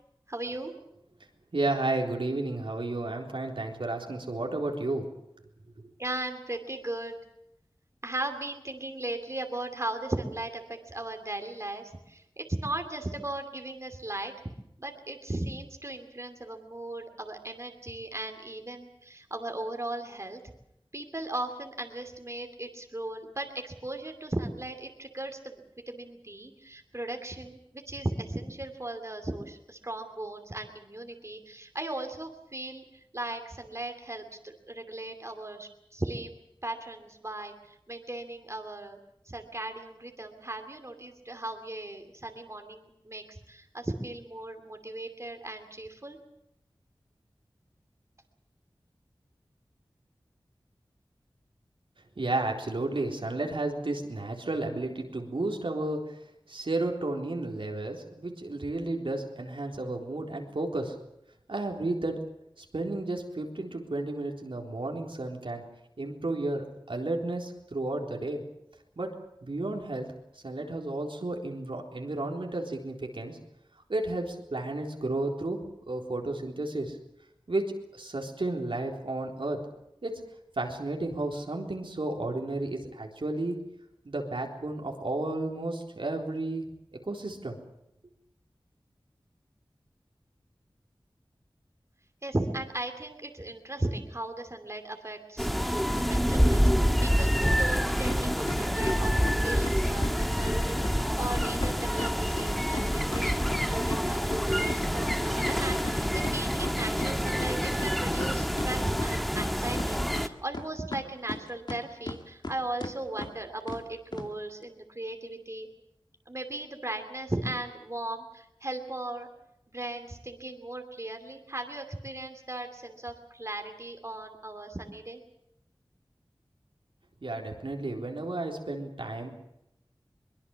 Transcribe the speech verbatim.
How are you? Yeah, hi, good evening. How are you? I'm fine, thanks for asking. So, what about you? Yeah, I'm pretty good. I have been thinking lately about how the sunlight affects our daily lives. It's not just about giving us light, but it seems to influence our mood, our energy, and even our overall health. People often underestimate its role, but exposure to sunlight it triggers the vitamin D production, which is essential for the social, strong bones and immunity. I also feel like sunlight helps to regulate our s- sleep patterns by maintaining our circadian rhythm. Have you noticed how a sunny morning makes us feel more motivated and cheerful? Yeah, absolutely. Sunlight has this natural ability to boost our serotonin levels, which really does enhance our mood and focus. I have read that spending just fifteen to twenty minutes in the morning sun can improve your alertness throughout the day. But beyond health, sunlight has also enviro- environmental significance. It helps planets grow through uh, photosynthesis, which sustain life on Earth. It's fascinating how something so ordinary is actually the backbone of almost every ecosystem. Yes, and I think it's interesting how the sunlight affects sleep as well. People who don't get enough sunlight often feel tired, lazy, or even develop insomnia. insomnia. Uh, sometimes the even the natural sunlight it can reduce stress and anxiety, almost like a natural therapy. I also wonder about its roles in the creativity. Maybe the brightness and warmth help our brains thinking more clearly. Have you experienced that sense of clarity on our sunny day? Yeah, definitely. Whenever I spend time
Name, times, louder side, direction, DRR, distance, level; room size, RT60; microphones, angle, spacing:
voice 1, 0.3-0.7 6.0-7.2 8.0-14.3 14.8-20.4 20.9-25.6 25.9-36.3 36.6-39.0 39.2-46.2 92.2-96.6 97.0-115.7 116.3-119.3 119.7-125.2, right 2 dB, 30° right, 5 dB, 2.8 m, -37 dB
voice 2, 1.5-5.1 52.2-56.2 56.5-61.0 61.5-62.2 62.6-65.6 66.0-68.4 69.0-70.1 70.4-73.4 73.9-75.6 75.9-77.0 77.5-79.6 80.0-80.2 80.6-83.6 84.1-86.6 87.0-87.6 127.2-129.3, right 2 dB, 75° right, 1 dB, 3.8 m, -32 dB
sound 1, 95.4-110.3, equal, ahead, 1.5 m, -27 dB
sound 2, 98.1-98.2 98.5-100.2 100.5-100.6 100.8-101.0 101.2-101.3 101.6-104.0 104.3-107.1 107.4-107.5 107.8-108.7 109.0-109.9 110.2-111.8 112.1-112.5 112.8-112.9 113.2-113.3 113.7-113.8 114.1-114.3, left 2 dB, 55° left, 2.6 m, -36 dB
23.0 x 21.5 x 7.1 m, 0.82 s
wide cardioid pair, 50°, 9 cm